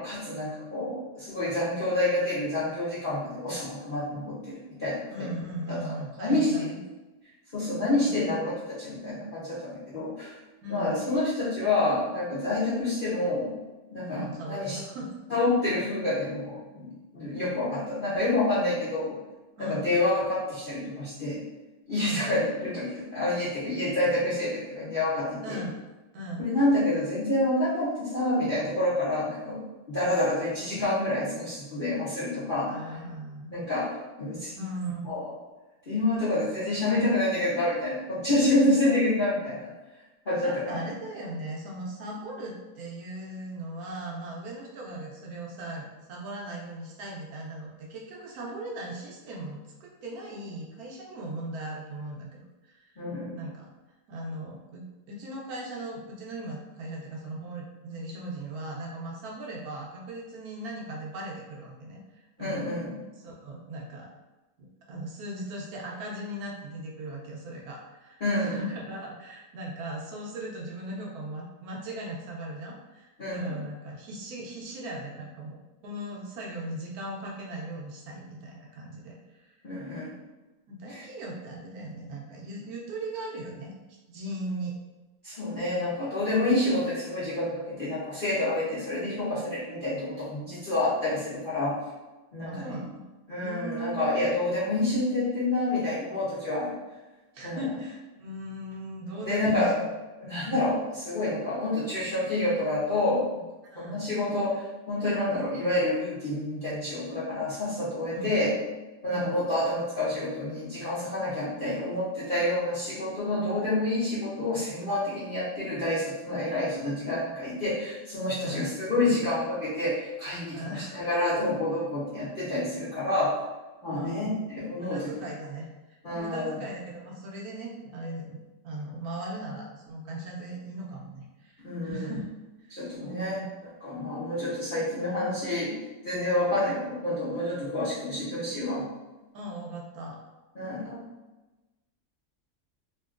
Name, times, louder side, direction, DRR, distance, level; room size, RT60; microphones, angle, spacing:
voice 1, 0.0-5.3 5.7-6.7 7.5-10.3 10.7-13.6 13.9-14.8 15.3-19.2 19.6-21.4 21.9-25.6 26.4-32.7 33.5-34.6 35.0-35.3 35.9-39.7 40.3-40.8 53.0-53.4 62.4-63.0 68.2-68.6 73.2-73.5 79.6-80.1 80.9-81.0 85.2-91.8 92.3-92.8 93.3-96.8 97.4-97.6 99.2-99.8 100.2-103.4 103.7-108.5 109.0-123.4 123.8-125.1 126.0-126.6 131.6-132.1 132.7-133.4 133.8-135.8 136.0-138.9 140.5-141.0, left 2 dB, 55° left, -11 dB, 0.6 m, -28 dB
voice 2, 5.1-6.8 8.0-8.2 10.6-11.0 14.1-15.1 19.6-19.9 22.0-22.2 25.4-25.8 26.1-26.4 32.7-33.5 34.6-35.1 40.4-52.9 53.3-53.7 54.1-62.7 63.2-64.1 64.6-75.6 75.8-79.6 80.7-83.7 84.1-84.7 92.4-93.1 93.4-94.4 97.3-99.7 100.4-100.7 103.6-104.0 108.1-108.3 109.1-109.4 118.3-118.7 120.5-121.0 123.8-124.3 124.9-132.3 132.6-133.5 139.3-140.2, right 1 dB, 70° right, -2 dB, 1.0 m, -38 dB
2.8 x 2.8 x 2.4 m, 1.1 s
omnidirectional pair, 1.8 m